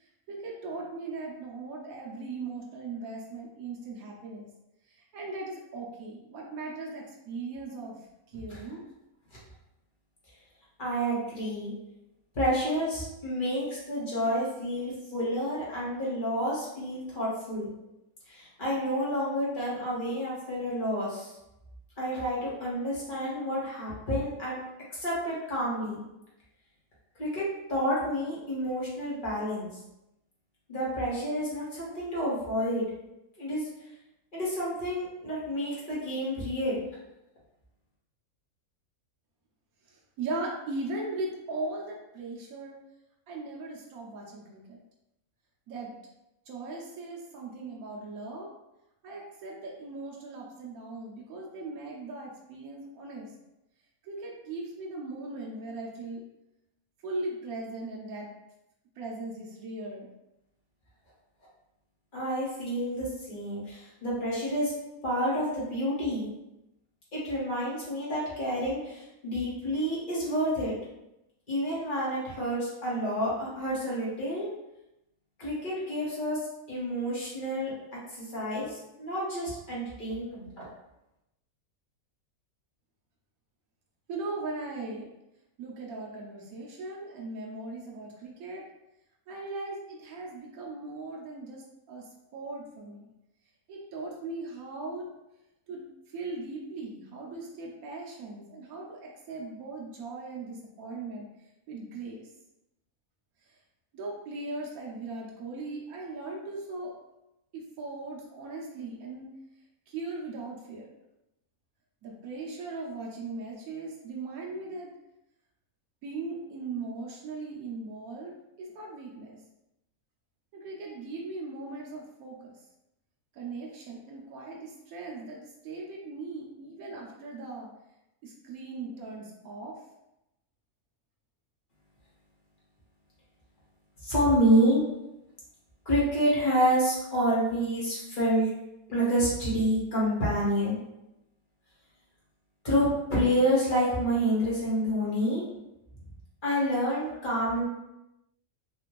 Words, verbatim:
Cricket taught me that not every emotional investment ends in happiness, and that is okay. What matters is the experience of caring. I agree. Pressures makes the joy feel fuller and the loss feel thoughtful. I no longer turn away after a loss. I try to understand what happened and accept it calmly. Cricket taught me emotional balance. The pressure is not something to avoid. It is it is something that makes the game real. Yeah, even with all that pressure, I never stopped watching cricket. That choice says something about love. I accept the emotional ups and downs because they make the experience honest. Cricket gives me the moment where I feel fully present, and that presence is rare. I feel the same. The pressure is part of the beauty. It reminds me that caring deeply is worth it. Even when it hurts a lot, hurts a little, cricket gives us emotional exercise, not just entertainment. You know, when I look at our conversation and memories about cricket, I realize it has become more than just a sport for me. It taught me how to feel deeply, how to stay patient, and how to accept both joy and disappointment with grace. Though players like Virat Kohli, I learned to show efforts honestly and care without fear. The pressure of watching matches remind me that being emotionally involved is not weakness. The cricket give me moments of focus, connection, and quiet strength that stay with me even after the screen turns off. For me, cricket has always felt like a steady companion. Through players like Mahendra Singh Dhoni, I learned calm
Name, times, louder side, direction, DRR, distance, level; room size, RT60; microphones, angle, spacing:
voice 1, 0.0-4.5 4.9-8.0 8.3-8.8 39.9-42.8 43.3-44.8 45.7-46.0 46.5-48.5 49.0-53.3 54.0-56.2 57.0-58.4 59.0-60.1 84.1-85.1 85.6-88.7 89.3-93.1 93.7-95.1 95.7-101.3 101.7-102.3 103.9-106.9 107.5-109.3 109.9-110.9 112.0-114.9 116.0-119.4 120.5-122.6 123.3-127.7 128.2-129.8, right 3 dB, 85° right, -2 dB, 1.1 m, -39 dB
voice 2, 10.8-11.7 12.3-17.7 18.3-21.3 22.0-24.6 24.9-26.0 27.2-27.4 27.7-29.7 30.7-32.8 33.4-33.7 34.3-36.8 62.1-64.7 65.0-66.3 67.1-70.8 71.5-74.5 75.4-77.7 78.1-80.7 134.0-134.8 135.8-138.5 138.9-140.8 142.6-145.4 146.4-147.6, equal, 35° left, -8 dB, 1.4 m, -28 dB
3.9 x 2.5 x 3.0 m, 0.90 s
omnidirectional pair, 1.5 m